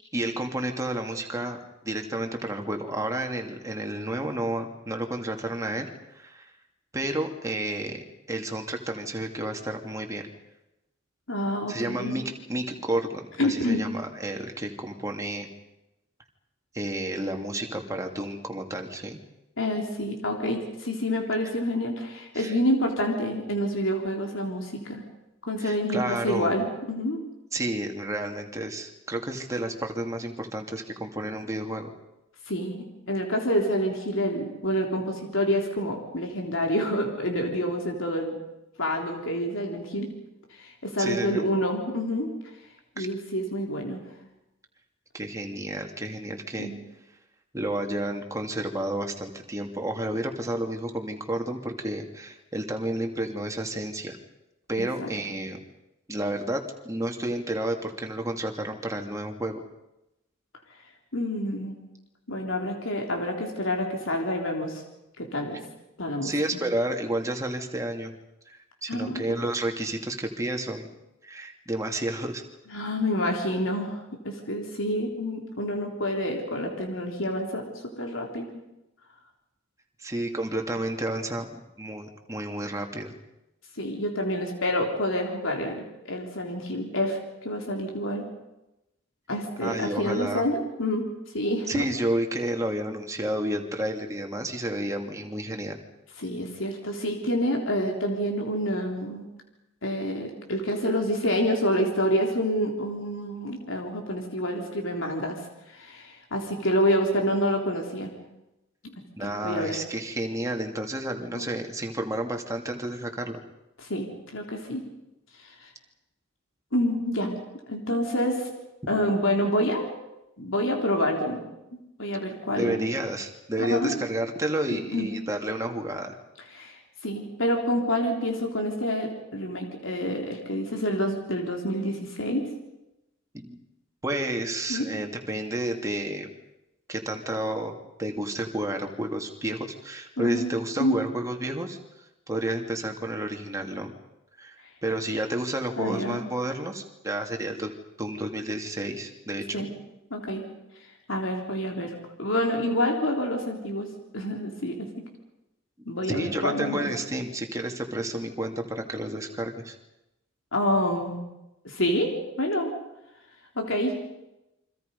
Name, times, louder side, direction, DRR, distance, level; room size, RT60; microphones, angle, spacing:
voice 1, 0.1-1.6 1.8-6.5 6.9-8.0 8.3-10.2 11.7-12.2 12.5-15.5 16.7-19.2 22.3-22.5 25.6-26.5 27.5-31.9 41.0-41.4 43.0-43.1 45.1-46.7 47.5-54.2 54.7-55.6 56.1-59.6 66.2-68.1 68.5-70.9 71.2-72.4 80.0-83.1 89.6-90.4 91.7-95.8 109.2-113.4 122.6-126.2 133.3-133.6 134.0-136.3 136.9-141.8 142.3-143.9 144.4-149.7 156.1-159.8, right 1 dB, 15° right, 3 dB, 2.4 m, -31 dB
voice 2, 11.3-12.1 13.4-13.8 19.6-25.0 25.4-27.2 32.5-38.4 38.8-40.1 40.6-42.3 43.0-44.0 46.6-46.8 54.8-55.1 61.1-61.8 62.3-64.8 65.2-65.6 66.0-66.6 68.9-69.4 72.7-77.6 78.0-78.4 83.8-88.3 89.3-91.1 91.3-91.8 96.2-99.3 99.8-105.4 105.7-108.1 108.8-108.9 109.2-109.7 111.3-111.5 113.8-114.8 115.4-115.7 116.7-117.4 117.7-118.5 118.9-119.8 120.4-121.4 122.0-122.8 123.6-124.0 124.9-125.1 126.5-132.5 134.7-134.9 140.2-140.5 140.8-141.0 145.8-146.2 149.5-149.7 150.1-150.4 151.1-153.9 154.1-154.9 155.8-156.9 160.5-161.2 161.6-162.1 162.4-162.7 163.5-163.9, equal, 80° left, 2 dB, 3.5 m, -28 dB
29.5 x 24.5 x 5.4 m, 0.92 s
head